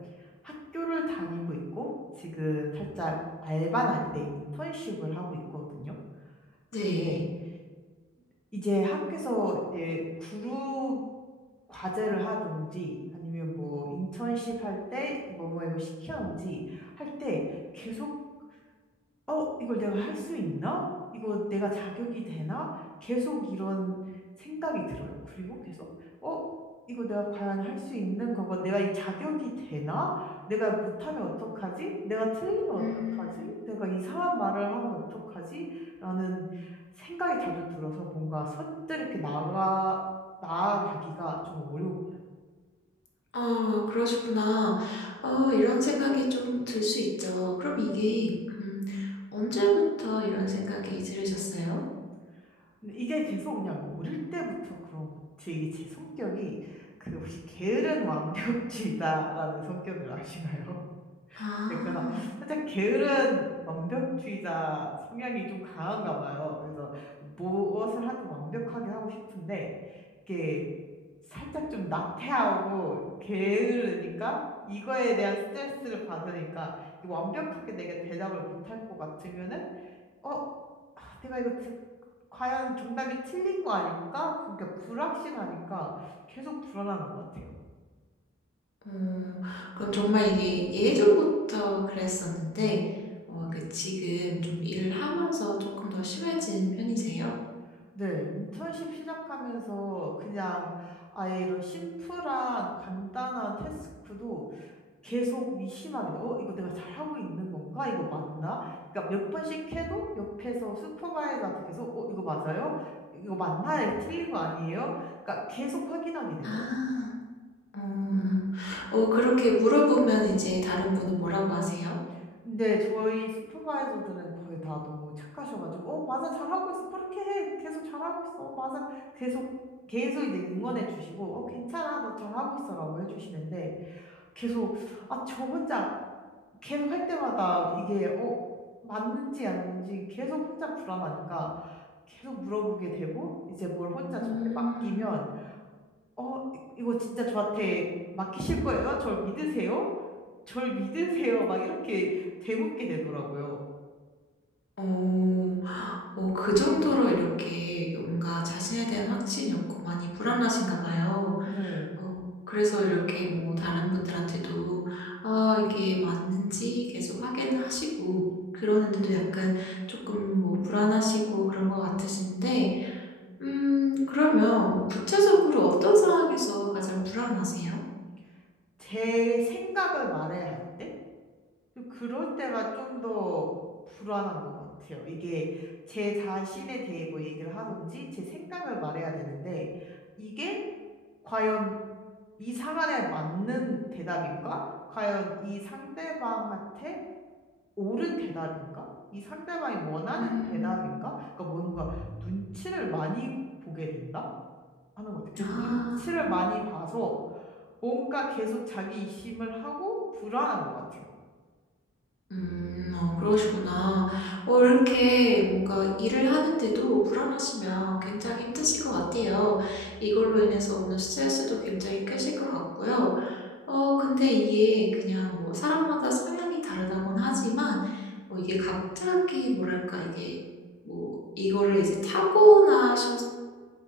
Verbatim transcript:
학교를 다니고 있고 지금 살짝 알바 날 때 인턴십을 하고 있거든요. 네. 근데 이제 학교에서 이제 그룹 과제를 하든지 아니면 뭐 인턴십 할 때 뭐 뭐 이거 시켜놓지 할 때 계속 어 이걸 내가 할 수 있나? 이거 내가 자격이 되나? 계속 이런 생각이 들어요. 그리고 계속 어 이거 내가 과연 할 수 있는 거고 내가 이 자격이 되나? 내가 못하면 어떡하지? 내가 틀리면 음. 어떡하지? 내가 이상한 말을 하면 어떡하지? 라는 생각이 자주 들어서 뭔가 선뜻 이렇게 나가, 나아가기가 좀 어려워요. 아 그러시구나. 어 이런 생각이 좀 들 수 있죠. 그럼 이게 음 언제부터 이런 생각이 들으셨어요? 근데 이게 계속 그냥 어릴 때부터 그런 제, 이게 제 성격이 그 혹시 게으른 완벽주의자라는 성격을 아시나요? 그러니까 아. 살짝 게으른 완벽주의자 성향이 좀 강한가 봐요. 그래서 무엇을 하든 완벽하게 하고 싶은데 이게 살짝 좀 나태하고 게으르니까 이거에 대한 스트레스를 받으니까 이 완벽하게 내가 대답을 못할 것 같으면은 어 아, 내가 이거 지- 과연 정답이 틀린 거 아닐까? 그러니까 불확실하니까 계속 불안한 것 같아요. 음, 그럼 정말 이게 예전부터 그랬었는데, 어, 그 지금 좀 일을 하면서 조금 더 심해진 편이세요? 네, 인턴십 시작하면서 그냥 아예 이런 심플한 간단한 태스크도 계속 의심하게 돼. 어, 이거 내가 잘하고 있는 건가? 이거 맞나? 그러니까 몇 번씩 해도 옆에서 슈퍼바이저한테 계속 어, 이거 맞아요? 이거 맞나? 이거 틀린 거 아니에요? 그러니까 계속 확인하게 돼요. 아, 음, 어, 그렇게 물어보면 이제 다른 분은 뭐라고 하세요? 근데 저희 슈퍼바이저들은 거의 다 너무 착하셔가지고 어 맞아 잘하고 있어 그렇게 해 계속 잘하고 있어 어, 맞아 계속 계속 이제 응원해 주시고 어 괜찮아 너 잘하고 있어라고 해주시는데 계속 아 저 혼자 계속 할 때마다 이게 어 맞는지 아닌지 계속 혼자 불안하니까 계속 물어보게 되고 이제 뭘 혼자 저한테 음, 맡기면 어 이거 진짜 저한테 맡기실 거예요? 절 믿으세요? 절 믿으세요? 막 이렇게 되묻게 되더라고요. 어, 어, 그 정도로 이렇게 뭔가 자신에 대한 확신이 없고 많이 불안하신가 봐요. 네. 어, 그래서 이렇게 뭐 다른 분들한테도 아, 이게 맞는지 계속 확인하시고 그러는데도 약간 조금 뭐 불안하시고 그런 것 같으신데, 음, 그러면 구체적으로 어떤 상황에서 가장 불안하세요? 제 생각을 말해야 할 때? 좀 그럴 때가 좀 더 불안한 것 같아요. 이게 제 자신에 대해 뭐 얘기를 하든지 제 생각을 말해야 되는데 이게 과연 이 상황에 맞는 대답인가? 과연 이 상대방한테 옳은 대답인가? 이 상대방이 원하는 음, 대답인가? 그러니까 뭔가 눈치를 많이 보게 된다? 하는 것 같아요. 그 아. 눈치를 많이 봐서 뭔가 계속 자기 이심을 하고 불안한 것 같아요. 음, 어, 그러시구나. 어, 이렇게 뭔가 일을 하는데도 불안하시면 굉장히 힘드실 것 같아요. 이걸로 인해서 오는 스트레스도 굉장히 크실 것 같고요. 어, 근데 이게 그냥 뭐 사람마다 성향이 다르다고는 하지만, 뭐 이게 갑자기 뭐랄까, 이게 뭐 이거를 이제 타고나셔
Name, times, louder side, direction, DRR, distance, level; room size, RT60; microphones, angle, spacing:
voice 1, 0.4-1.9 2.2-3.2 3.4-5.9 7.0-7.2 8.5-11.0 11.7-18.1 19.3-20.8 21.1-24.0 24.4-25.9 26.2-26.4 26.9-32.8 33.2-40.0 40.4-42.0 52.8-55.1 55.4-60.8 61.3-69.7 70.3-70.7 71.3-79.6 80.2-80.4 81.0-81.7 82.3-87.5 97.9-103.7 104.0-104.7 105.0-116.6 122.4-129.5 129.9-135.9 136.6-138.4 138.8-141.8 142.1-144.3 144.5-145.6 146.2-146.4 146.8-147.9 148.1-149.9 150.5-153.6 161.4-162.0 178.8-180.9 181.8-183.5 183.9-190.6 191.2-191.7 192.4-194.6 194.9-197.0 197.8-198.9 199.1-203.3 203.7-204.3 205.0-207.5 207.8-210.8, equal, 5° left, -3 dB, 0.6 m, -32 dB
voice 2, 6.7-7.2 32.8-33.4 43.3-48.3 48.6-51.8 61.4-62.3 88.8-92.8 93.3-97.4 116.4-117.1 117.7-122.0 144.2-145.1 154.8-168.2 168.5-173.1 173.4-177.8 200.2-200.7 205.4-206.2 212.3-230.4 230.8-233.2, left 1 dB, 50° left, -1 dB, 0.7 m, -27 dB
5.4 x 2.6 x 2.5 m, 1.4 s
head